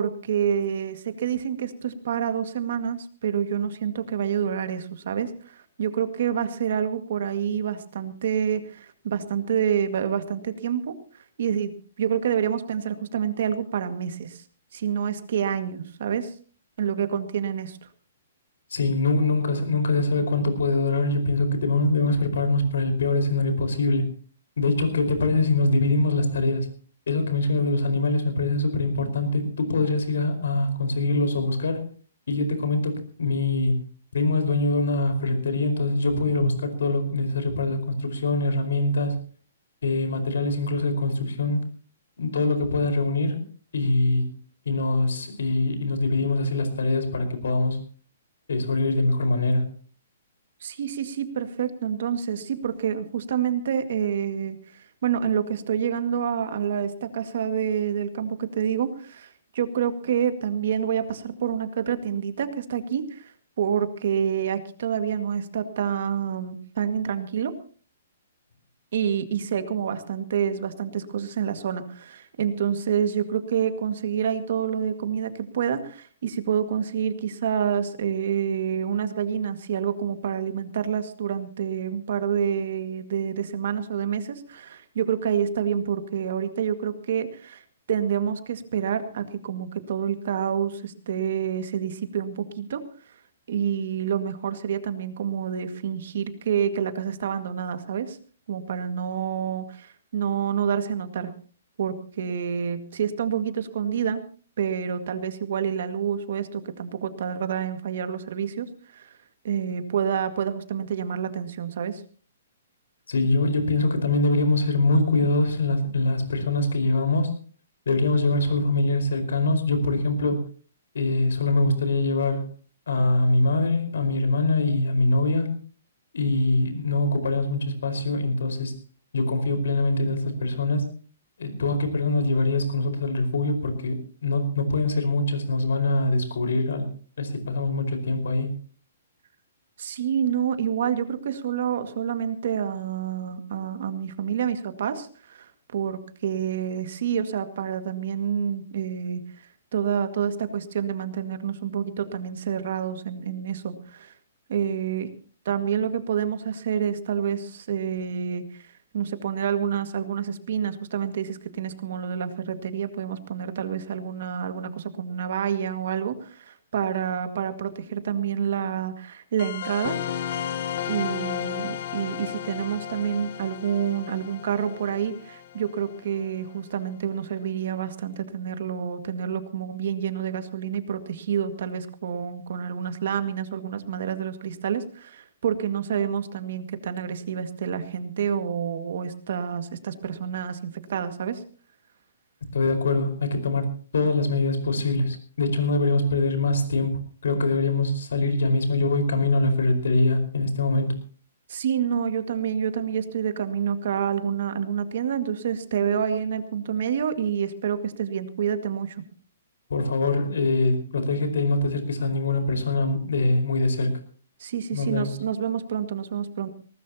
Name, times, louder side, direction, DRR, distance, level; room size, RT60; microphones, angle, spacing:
voice 1, 0.0-10.9 11.4-11.7 12.0-14.4 14.7-16.3 16.8-17.9 50.6-63.3 63.6-67.5 68.9-87.6 87.9-92.8 93.5-98.2 98.5-101.3 101.8-104.2 104.6-109.1 109.4-112.0 139.8-149.2 149.7-154.1 154.5-155.1 155.5-158.6 158.9-170.0 170.9-191.4 201.5-209.0 214.4-216.5, right 8 dB, 50° right, 9 dB, 1.9 m, -28 dB
voice 2, 18.7-24.1 24.6-26.7 27.1-31.8 32.3-33.8 34.1-39.2 39.8-41.6 42.2-43.4 43.7-44.3 44.6-47.8 48.5-49.7 113.1-117.3 117.9-120.4 120.9-122.5 122.9-125.6 126.1-128.7 129.1-130.9 131.4-134.0 134.2-136.9 137.2-138.5 192.5-200.9 209.7-214.0 214.7-215.1, left 2 dB, 85° left, 8 dB, 4.8 m, -23 dB
sound 1, 169.4-176.5, left 10 dB, 45° left, 1.1 m, -34 dB
20.0 x 19.0 x 2.9 m, 0.39 s
hypercardioid pair, 175°, 0 cm